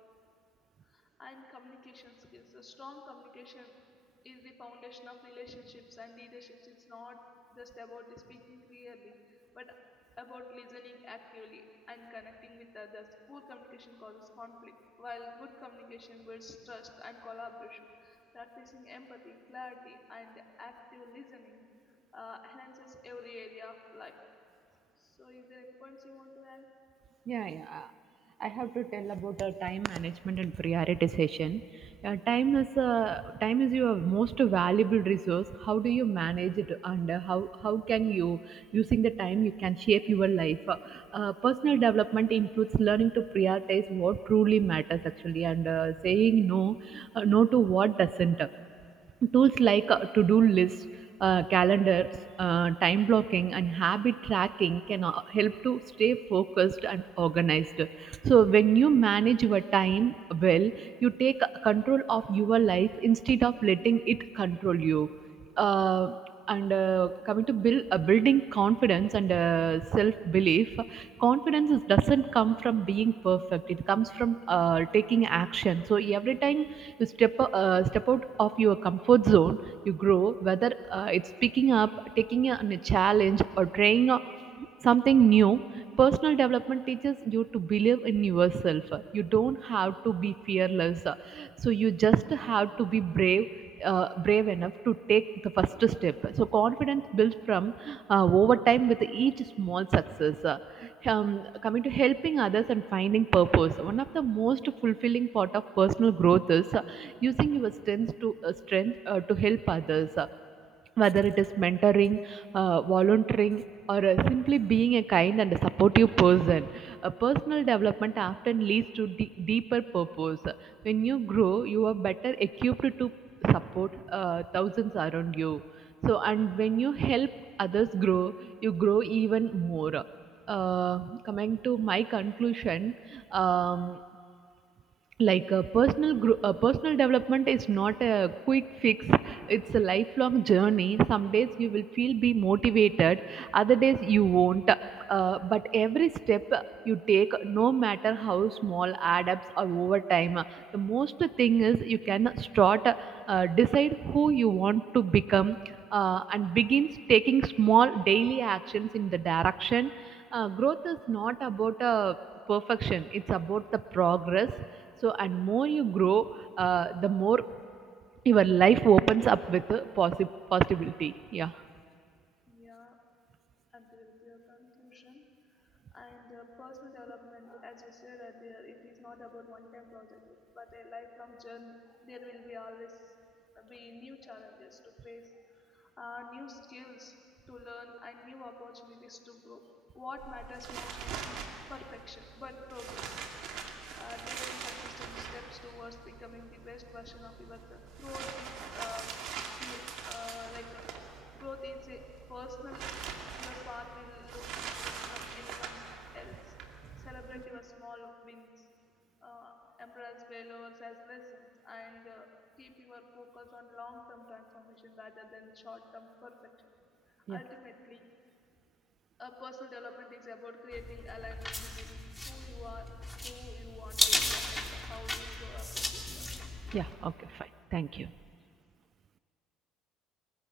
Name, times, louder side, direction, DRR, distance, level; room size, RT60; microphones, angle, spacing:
voice 1, 0.8-3.7 4.2-7.2 7.5-9.1 9.5-9.7 10.2-14.7 15.0-21.6 22.1-24.1 24.7-26.7 172.5-173.0 173.7-175.2 175.5-183.1 183.6-187.2 187.5-189.6 189.9-191.4 191.7-193.2 194.0-199.1 199.6-202.8 203.4-205.8 206.1-208.7 209.2-212.3 212.6-216.3 217.3-218.0 219.2-222.9 223.2-226.3 227.2-227.3, left 3 dB, 25° left, 1 dB, 3.6 m, -49 dB
voice 2, 27.3-27.9 28.4-31.6 32.0-48.5 49.2-50.8 51.2-52.1 52.4-65.1 65.6-66.2 66.5-79.6 79.8-81.9 82.2-93.5 93.8-110.3 111.0-113.6 113.9-120.5 120.8-123.1 123.4-125.6 126.0-127.3 127.6-130.1 130.5-134.0 135.2-162.2 162.5-164.5 165.0-167.5 168.3-171.6 217.3-217.4 226.7-228.1, right 8 dB, 50° right, 17 dB, 0.5 m, -26 dB
sound 1, 190.2-207.4, right 6 dB, 70° right, 2.5 m, -44 dB
sound 2, 220.7-226.9, left 1 dB, 5° left, 3.1 m, -35 dB
26.5 x 15.5 x 9.1 m, 2.3 s
supercardioid pair, 75°, 0 cm